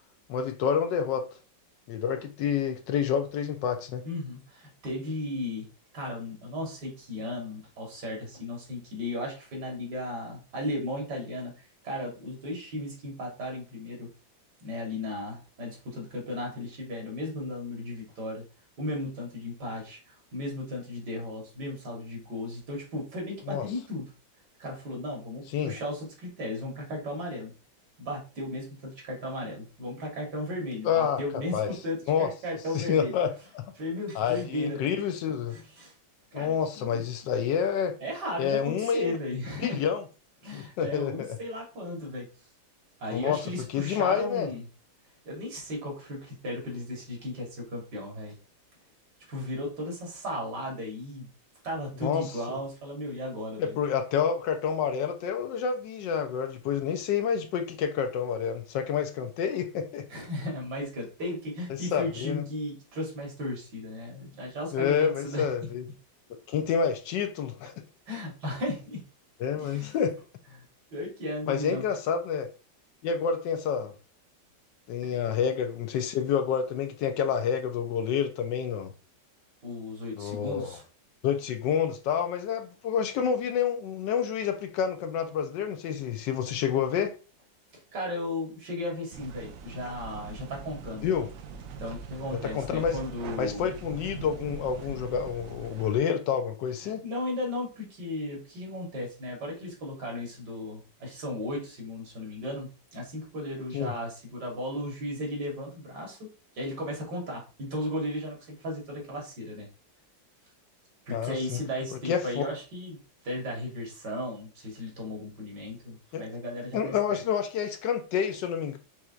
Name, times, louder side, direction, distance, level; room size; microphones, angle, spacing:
voice 1, 0.3-1.3 1.9-4.0 23.5-23.6 25.5-25.7 30.8-31.2 31.5-31.7 32.1-32.3 32.7-33.6 34.1-35.6 36.3-38.0 38.4-39.2 39.5-40.0 40.5-41.4 43.1-43.5 43.7-44.5 52.0-52.6 53.6-60.1 61.9-62.4 64.7-65.8 66.3-67.7 69.4-70.2 71.5-72.5 73.0-73.9 74.9-78.9 80.2-80.8 81.2-87.1 91.0-91.3 92.3-93.0 93.4-97.0 103.7-103.9 111.1-111.6 112.0-112.5 116.1-116.2 116.7-118.8, left 7 dB, 75° left, 1.2 m, -28 dB
voice 2, 4.0-5.7 5.9-11.6 11.8-14.1 14.6-18.4 18.8-24.1 24.6-27.5 28.0-33.2 33.8-34.8 35.5-35.9 36.3-37.0 38.0-39.8 40.4-42.3 43.0-44.6 45.3-48.3 49.3-51.3 51.6-53.8 60.1-65.5 68.1-69.0 69.6-69.9 70.6-70.7 70.9-71.8 75.0-75.1 79.6-80.8 87.9-91.1 91.8-93.7 96.8-106.3 106.6-109.7 111.1-113.0 113.2-117.2, left 1 dB, 65° right, 2.0 m, -35 dB
sound 1, 89.1-96.0, right 6 dB, 85° right, 0.7 m, -42 dB
5.5 x 2.9 x 2.5 m
omnidirectional pair, 2.0 m